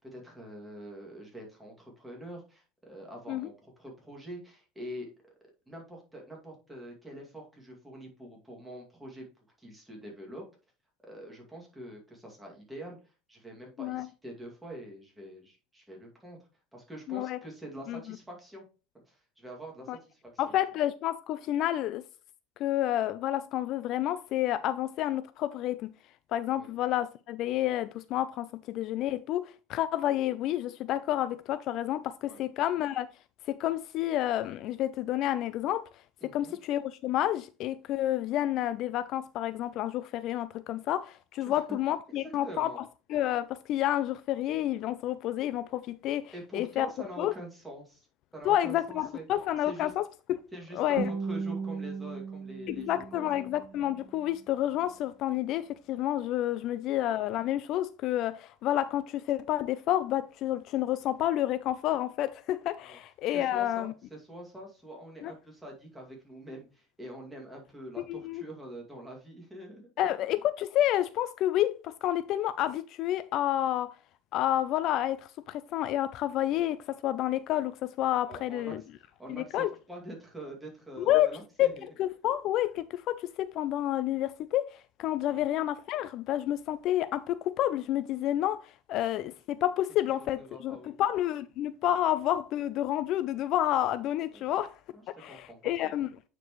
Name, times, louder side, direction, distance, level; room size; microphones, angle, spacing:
voice 1, 0.0-5.3 5.7-9.3 9.6-10.4 11.0-13.0 13.3-16.4 16.7-18.6 18.9-20.6 26.5-26.7 32.2-32.4 36.2-36.6 41.5-41.8 42.1-42.8 46.3-48.1 48.3-49.2 49.7-49.9 50.5-53.4 56.6-56.7 62.8-63.0 63.3-69.9 78.3-81.9 85.3-85.4 90.4-90.9 94.3-94.5 94.9-95.7 96.0-96.1, right 1 dB, 5° right, 2.2 m, -45 dB
voice 2, 17.1-17.4 17.9-18.0 19.9-20.0 20.4-22.0 22.6-25.9 26.3-33.1 33.5-35.9 36.2-42.7 43.1-46.9 47.2-47.3 48.4-50.4 50.8-51.1 52.7-63.9 65.2-65.3 68.1-68.4 70.0-74.0 74.3-78.8 79.3-79.7 81.0-81.3 81.6-94.8 95.2-96.1, left 13 dB, 45° left, 0.3 m, -29 dB
Guitar, 51.0-54.0, right 5 dB, 75° right, 1.6 m, -36 dB
9.0 x 4.5 x 3.0 m
supercardioid pair, 145°, 0 cm